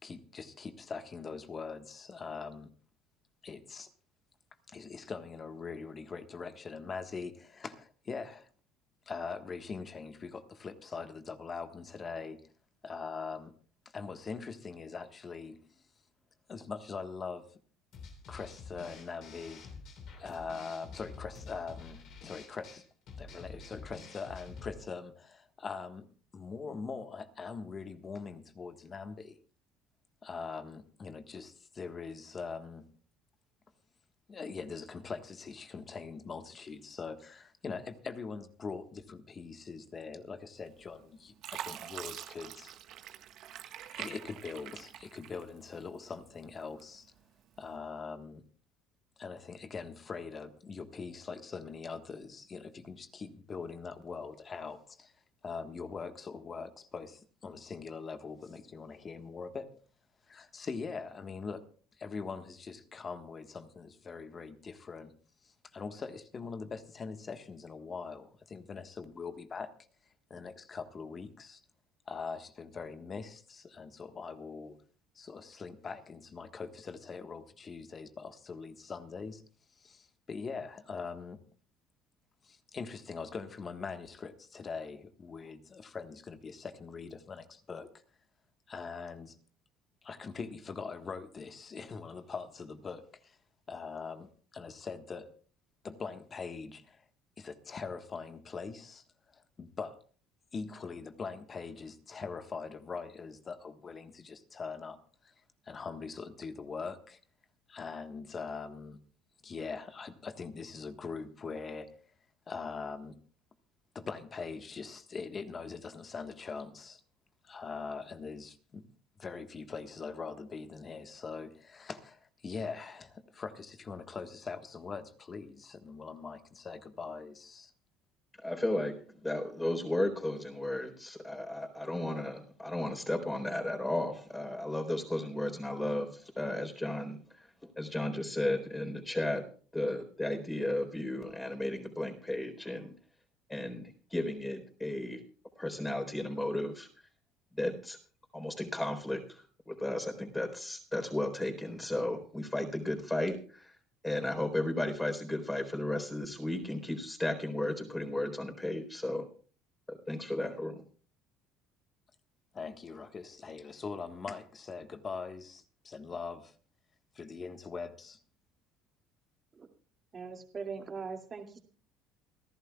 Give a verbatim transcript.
keep just keep stacking those words. Um, it's it's going in a really really great direction. And Mazzy, yeah, uh, regime change. We got the flip side of the double album today. Um, and what's interesting is actually, as much as I love Cresta and Nambi, uh, sorry, Cresta, um, sorry, Cresta, they're related, so Cresta and Pritam, um, more and more I am really warming towards Nambi. Um, you know, just there is, um, yeah, there's a complexity. She contains multitudes. So, you know, everyone's brought different pieces there. Like I said, John, I think yours could, it could build, it could build into a little something else. Um, and I think, again, Freda, your piece, like so many others, you know, if you can just keep building that world out, um, your work sort of works both on a singular level, but makes me want to hear more of it. So, yeah, I mean, look, everyone has just come with something that's very, very different. And also, it's been one of the best attended sessions in a while. I think Vanessa will be back in the next couple of weeks. Uh, she's been very missed, and sort of I will sort of slink back into my co-facilitator role for Tuesdays, but I'll still lead Sundays. But yeah, um, interesting. I was going through my manuscripts today with a friend who's going to be a second reader for my next book, and I completely forgot I wrote this in one of the parts of the book, um, and I said that the blank page is a terrifying place, but equally the blank page is terrified of writers that are willing to just turn up and humbly sort of do the work. And um, yeah, I, I think this is a group where um, the blank page just, it, it knows it doesn't stand a chance. Uh, and there's very few places I'd rather be than here. So yeah, Fracas, if you want to close this out with some words, please, and then we'll unmic and say goodbyes. I feel like that those word closing words, I, I don't want to I don't want to step on that at all. Uh, I love those closing words, and I love uh, as John as John just said in the chat, the the idea of you animating the blank page and and giving it a, a personality and a motive that's almost in conflict with us. I think that's that's well taken. So we fight the good fight. And I hope everybody fights the good fight for the rest of this week and keeps stacking words and putting words on the page. So uh, thanks for that, Haroon. Thank you, Ruckus. Hey, let's all on mic say goodbyes, send love through the interwebs. Yeah, that's brilliant, guys. Thank you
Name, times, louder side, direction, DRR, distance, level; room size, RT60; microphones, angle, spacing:
voice 1, 0.0-2.7 3.4-3.9 4.7-8.5 9.0-12.4 12.8-13.5 13.9-15.6 16.5-17.5 18.3-19.6 20.2-22.8 23.2-26.1 26.3-29.4 30.2-32.9 34.3-42.7 43.9-47.1 47.6-48.4 49.2-55.1 55.4-59.7 60.3-61.6 62.0-65.1 65.4-69.7 70.3-71.6 72.1-74.8 75.1-79.4 79.7-81.4 82.4-87.9 88.7-89.4 90.0-93.4 93.7-95.3 95.8-97.0 97.4-100.0 100.5-105.0 105.2-105.3 105.6-107.2 107.7-109.0 109.4-111.9 112.5-113.2 113.9-117.0 117.4-118.8 119.2-127.7 162.5-166.5 167.1-168.2, left 5 dB, 35° left, 8 dB, 1.5 m, -42 dB
sound 1, 17.9-24.8, left 5 dB, 65° left, 3.6 m, -48 dB
Fill (with liquid), 40.7-41.0 41.4-45.8 46.3-47.1 47.6-47.8, right 11 dB, 65° right, 1.4 m, -45 dB
voice 2, 128.4-139.4 139.7-142.9 143.5-145.2 145.6-146.9 147.5-148.0 148.3-153.8 154.0-159.3 159.9-160.8, left 1 dB, 10° left, 5 dB, 4.0 m, -34 dB
voice 3, 170.1-171.6, right 5 dB, 35° right, 3 dB, 2.5 m, -41 dB
29.0 x 11.5 x 2.4 m, 0.42 s
supercardioid pair, 95°, 0 cm